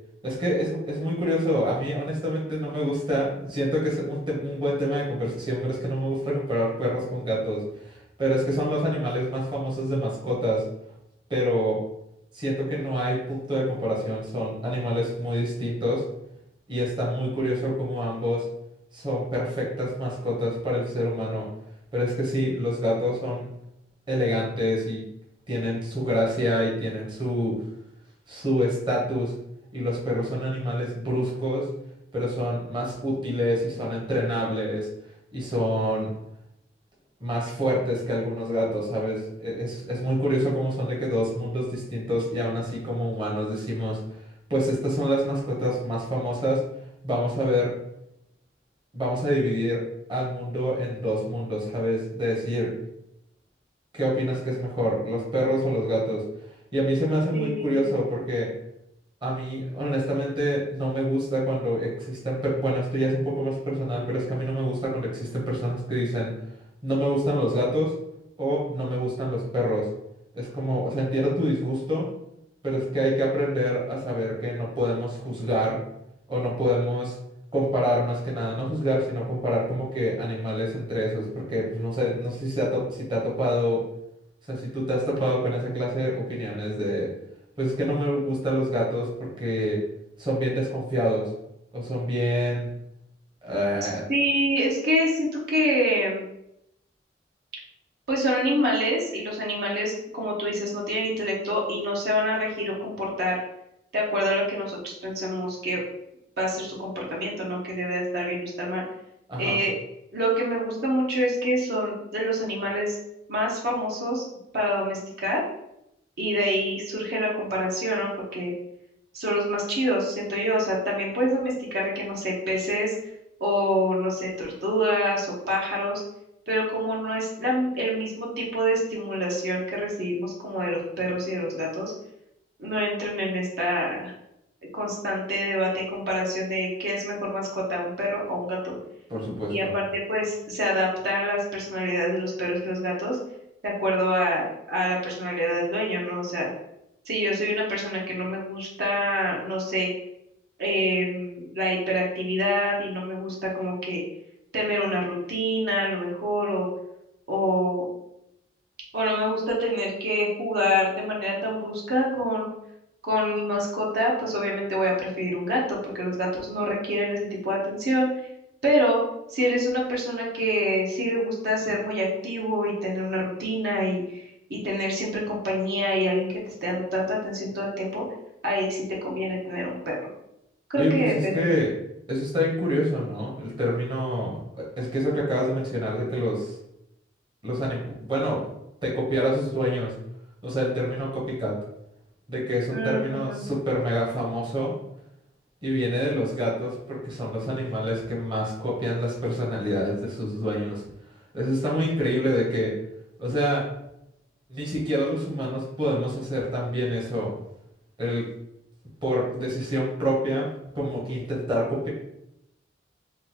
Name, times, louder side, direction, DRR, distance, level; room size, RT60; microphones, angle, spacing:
voice 1, 0.2-10.6 11.3-11.8 12.3-16.1 16.7-18.5 18.9-21.5 21.9-23.5 24.1-25.0 25.5-27.6 28.3-29.3 29.7-31.7 32.1-34.9 35.3-36.1 37.2-44.0 44.5-46.7 47.0-47.7 48.9-49.8 50.1-52.7 53.9-56.3 56.7-58.5 59.2-66.3 66.8-67.9 68.4-69.9 70.3-72.1 72.6-75.8 76.3-77.1 77.5-83.8 84.5-87.1 87.6-89.8 90.2-91.3 91.7-92.7 93.4-94.0 109.3-109.6 139.1-139.7 180.7-181.7 182.1-186.5 187.4-188.5 188.8-189.9 190.4-191.6 192.3-194.7 195.6-200.8 201.3-202.8 203.2-203.7 204.5-207.3 208.0-208.3 209.0-210.5 210.7-211.9, equal, 25° right, -4 dB, 0.8 m, -26 dB
voice 2, 57.3-57.9 94.1-96.2 98.1-103.4 103.9-105.8 106.4-108.8 109.4-109.7 110.1-113.0 113.3-114.3 114.5-115.4 116.2-118.5 119.1-122.9 123.4-126.0 126.5-131.9 132.6-134.1 134.7-138.8 139.5-143.2 143.6-146.5 147.1-149.9 150.6-154.0 154.5-156.7 157.3-157.9 158.9-162.5 163.0-168.1 168.6-169.0 169.3-174.2 174.5-178.0 178.4-180.0 180.7-181.5 192.7-193.4, equal, 60° right, -3 dB, 0.8 m, -26 dB
3.7 x 2.3 x 2.8 m, 0.81 s
head